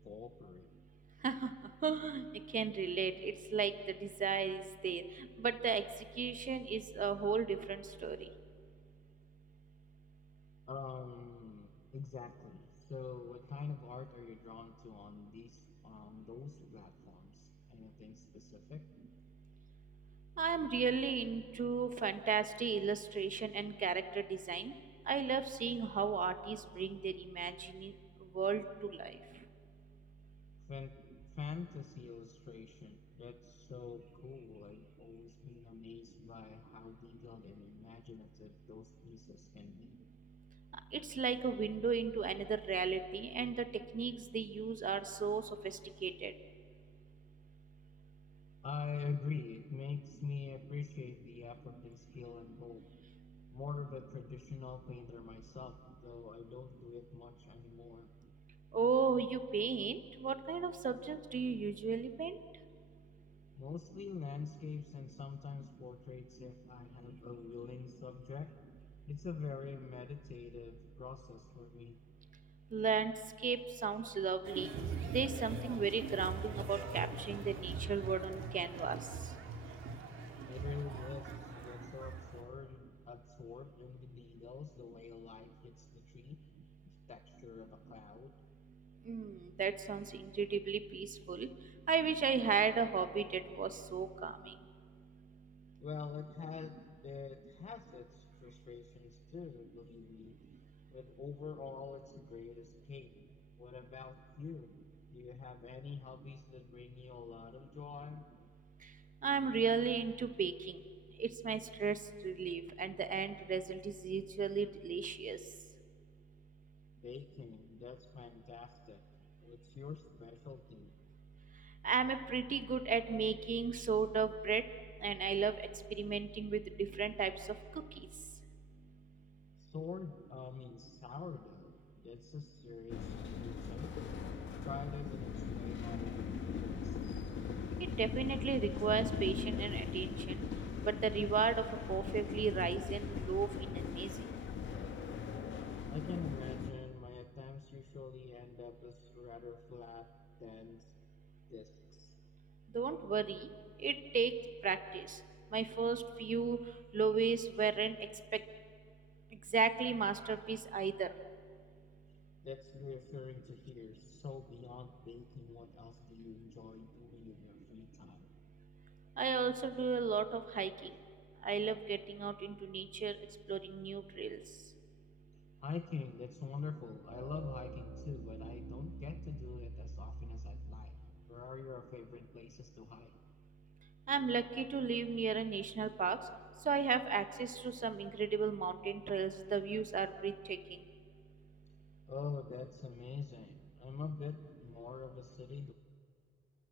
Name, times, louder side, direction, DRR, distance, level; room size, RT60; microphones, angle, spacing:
voice 1, 0.0-0.7 10.7-18.8 30.7-30.9 31.3-40.0 48.6-52.8 53.5-55.8 56.0-58.1 63.5-68.5 69.1-72.0 80.5-86.4 86.9-88.3 95.8-96.7 97.0-100.3 100.9-103.1 103.6-104.7 105.1-108.2 117.0-119.0 119.4-120.9 129.6-136.9 145.9-150.1 150.4-150.8 151.5-152.1 162.4-168.3 175.6-180.9 181.3-183.1 192.1-195.7, left 5 dB, 35° left, 9 dB, 1.0 m, -47 dB
voice 2, 1.8-2.2 2.5-3.7 4.2-5.8 6.2-8.3 20.4-24.7 25.1-27.9 28.3-28.6 29.0-29.1 40.9-43.6 43.9-46.3 58.7-62.4 72.7-73.1 73.4-74.7 75.1-79.0 89.1-91.5 91.9-94.3 109.2-110.8 111.2-112.0 112.2-115.4 121.8-124.6 125.0-125.5 126.0-126.6 127.0-127.3 137.8-140.5 140.9-141.6 141.9-144.1 152.7-153.5 153.8-154.3 154.6-155.2 155.5-156.6 156.9-157.9 159.5-161.1 169.2-170.7 171.4-173.2 173.5-174.4 184.1-186.2 186.6-190.6, right 6 dB, 40° right, 12 dB, 1.4 m, -35 dB
sound 1, 74.4-82.4, right 4 dB, 85° right, 2.5 m, -43 dB
sound 2, 132.9-146.7, left 6 dB, 70° left, 2.0 m, -40 dB
sound 3, 177.1-181.0, right 2 dB, 70° right, 2.3 m, -46 dB
28.0 x 25.0 x 7.4 m, 2.3 s
cardioid pair, 90°, 20 cm